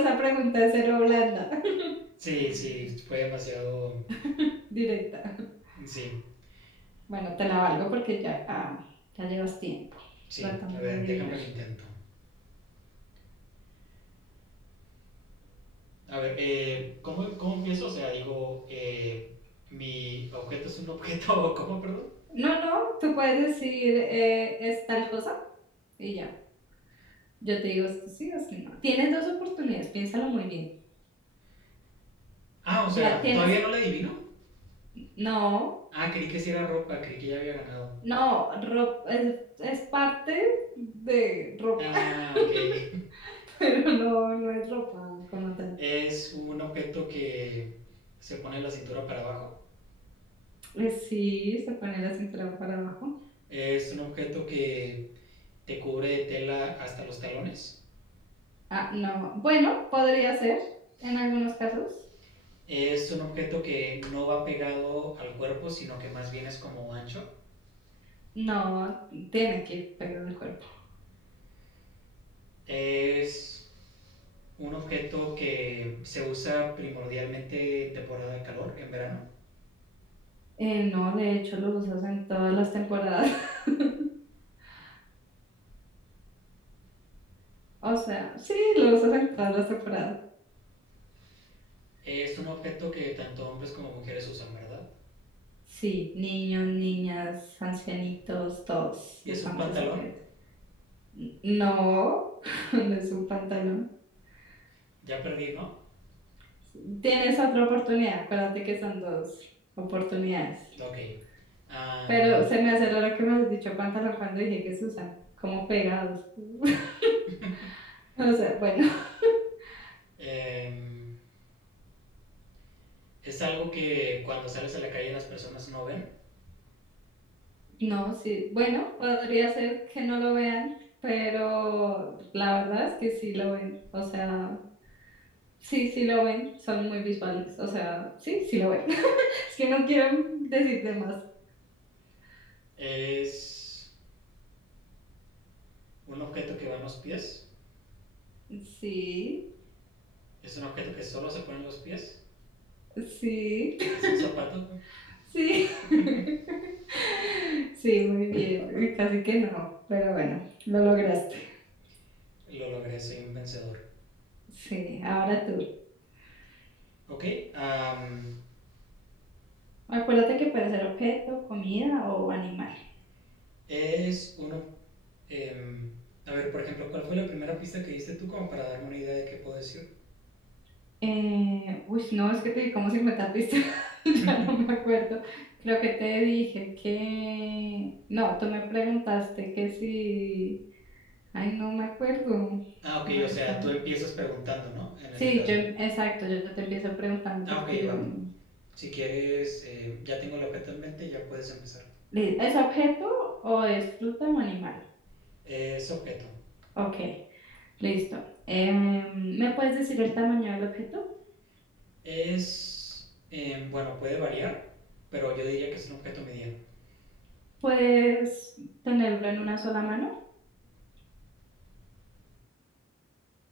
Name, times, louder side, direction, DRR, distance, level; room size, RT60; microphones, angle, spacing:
voice 1, 0.0-1.9 4.2-6.0 7.1-8.8 9.2-10.0 10.4-11.5 22.3-25.4 26.0-26.3 27.4-27.9 28.2-30.6 32.9-33.5 35.2-35.7 38.0-42.6 43.2-45.7 50.7-53.1 58.7-60.6 61.0-61.9 68.3-70.7 80.6-84.1 84.6-84.9 87.8-90.1 95.7-99.6 101.1-103.9 106.7-109.3 109.8-110.5 112.1-115.2 115.4-117.2 117.5-117.8 118.2-119.9 127.8-130.7 131.0-134.6 135.6-141.2 148.5-149.4 153.0-154.3 154.9-155.0 155.3-156.3 156.9-161.5 164.6-165.6 169.9-172.8 181.0-190.6 191.3-192.6 193.1-193.7 195.2-198.3 202.1-204.7 206.8-207.2 207.5-208.2 208.5-211.0 217.6-218.3 218.8-220.1, right 1 dB, 25° right, -3 dB, 0.9 m, -28 dB
voice 2, 2.2-4.1 5.7-6.2 6.5-6.8 7.3-7.4 10.3-11.9 16.1-19.3 19.7-22.1 32.6-34.2 35.9-38.0 41.7-43.4 45.8-47.7 48.2-49.5 53.5-55.0 55.7-57.7 61.0-61.2 62.7-67.3 72.7-73.6 74.6-79.3 92.0-94.9 99.2-100.1 105.0-105.8 110.7-111.2 111.7-112.4 117.3-117.8 120.2-121.1 123.2-126.1 142.8-143.9 146.1-147.4 150.4-152.2 153.9-154.9 156.0-156.3 162.5-163.8 167.1-168.4 173.7-174.6 175.3-176.0 176.3-179.9 184.2-184.6 192.8-195.6 197.5-198.1 198.8-201.8 205.4-206.3 212.0-213.0 213.3-214.6 215.1-216.6, equal, 65° right, -3 dB, 1.3 m, -33 dB
5.8 x 3.6 x 2.2 m, 0.63 s
head